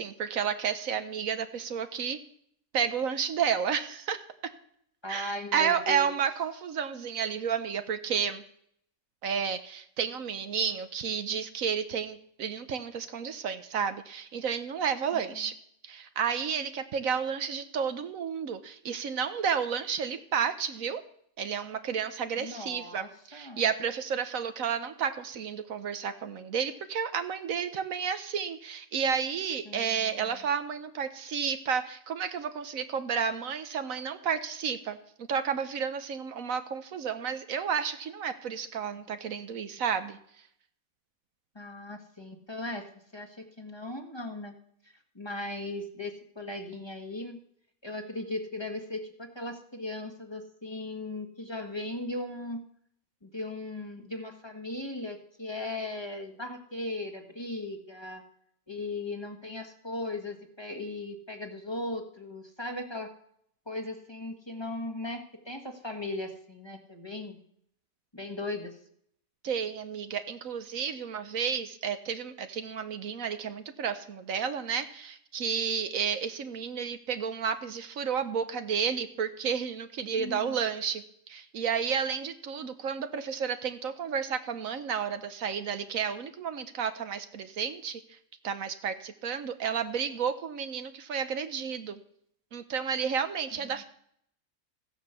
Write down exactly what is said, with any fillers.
Sim, porque ela quer ser amiga da pessoa que pega o lanche dela. Ai, meu É, é uma Deus. confusãozinha ali, viu, amiga? Porque é, tem um menininho que diz que ele tem, ele não tem muitas condições, sabe? Então ele não leva lanche. Uhum. Aí ele quer pegar o lanche de todo mundo. E se não der o lanche, ele bate, viu? Ele é uma criança agressiva. E Nossa. a professora falou que ela não tá conseguindo conversar com a mãe dele, porque a mãe dele também é assim. E aí é, ela Hum. fala: a mãe não participa, como é que eu vou conseguir cobrar a mãe se a mãe não participa? Então acaba virando assim uma, uma confusão. Mas eu acho que não é por isso que ela não tá querendo ir, sabe? Ah, sim. Então, é, se você acha que não, não, né? Mas desse coleguinha aí, eu acredito que deve ser tipo aquelas crianças assim que já vêm de um de um de uma família que é barraqueira, briga e não tem as coisas e, pe- e pega dos outros, sabe aquela coisa assim que não, né? Que tem essas famílias assim, né? Que é bem bem doidas. Tem, amiga. Inclusive, uma vez, é, teve, um- é, tem um amiguinho ali que é muito próximo dela, né? Que é, esse menino, ele pegou um lápis e furou a boca dele porque ele não queria dar o Hum. lanche. E aí, além de tudo, quando a professora tentou conversar com a mãe na hora da saída ali, que é o único momento que ela tá mais presente, que tá mais participando, ela brigou com o menino que foi agredido. Então, ele realmente é da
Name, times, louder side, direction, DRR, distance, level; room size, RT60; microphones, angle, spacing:
voice 1, 0.0-2.2 2.7-4.5 5.1-8.4 9.2-15.5 15.8-21.0 21.4-40.2 69.4-88.2 88.4-92.0 92.5-93.8, right 7 dB, 70° right, 10 dB, 1.3 m, -31 dB
voice 2, 5.0-6.1 15.1-15.4 22.4-23.6 29.7-30.4 41.5-44.5 44.8-47.4 47.8-52.7 53.2-58.2 58.7-63.1 63.7-67.4 68.1-68.8 80.1-80.6 93.6-93.8, left 2 dB, 20° left, 4 dB, 1.5 m, -38 dB
15.0 x 9.6 x 6.9 m, 0.69 s
omnidirectional pair, 1.5 m